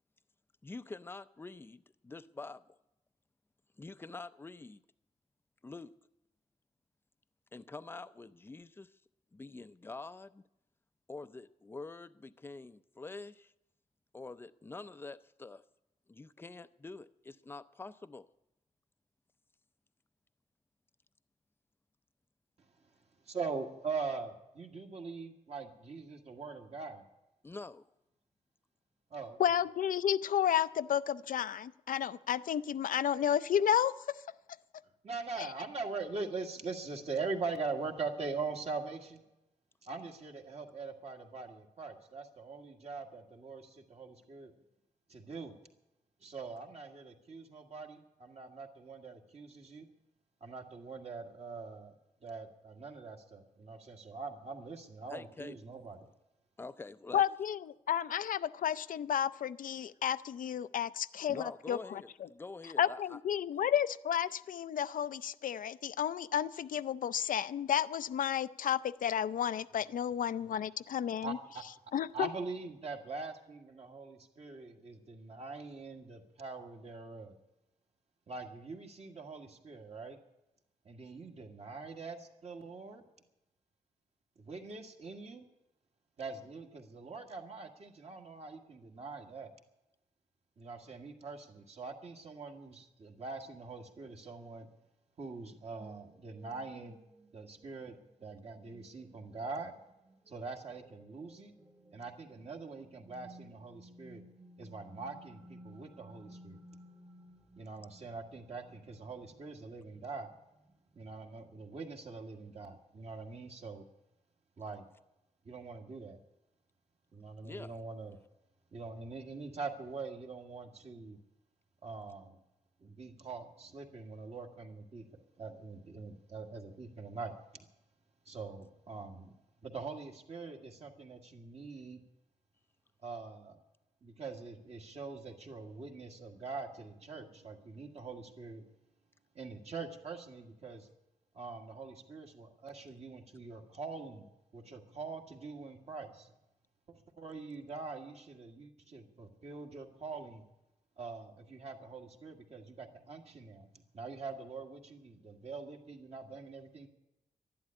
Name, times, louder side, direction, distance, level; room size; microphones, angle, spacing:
voice 1, 0.6-2.6 3.8-4.8 5.6-5.9 7.5-8.9 9.3-10.4 11.1-13.5 14.1-15.6 16.1-18.3 27.4-27.9 55.1-55.6 56.6-57.2 61.3-63.2 117.4-117.8, left 3 dB, 15° left, 0.5 m, -46 dB
voice 2, 23.3-27.0 29.1-29.4 35.0-39.2 39.8-44.5 45.1-45.6 46.2-49.9 50.4-51.9 52.2-56.1 71.2-71.6 72.1-77.4 78.3-80.2 80.9-83.0 84.4-85.4 86.2-89.5 90.6-94.7 95.2-97.0 97.3-99.8 100.3-101.5 101.9-104.2 104.6-106.6 107.6-110.3 111.0-113.9 114.6-114.9 115.5-116.2 117.1-118.2 118.7-121.2 121.8-122.4 122.8-127.7 128.3-129.4 129.6-132.0 133.0-133.6 134.0-138.7 139.4-140.9 141.3-146.3 146.9-150.4 151.0-156.9, right 4 dB, 50° right, 1.8 m, -43 dB
voice 3, 29.4-33.9 35.4-35.5 57.1-62.3 62.8-71.4 71.9-72.3, left 9 dB, 80° left, 0.5 m, -32 dB
sound 1, 95.8-112.0, equal, 15° right, 1.2 m, -58 dB
12.0 x 11.5 x 10.0 m
wide cardioid pair, 140°, 14 cm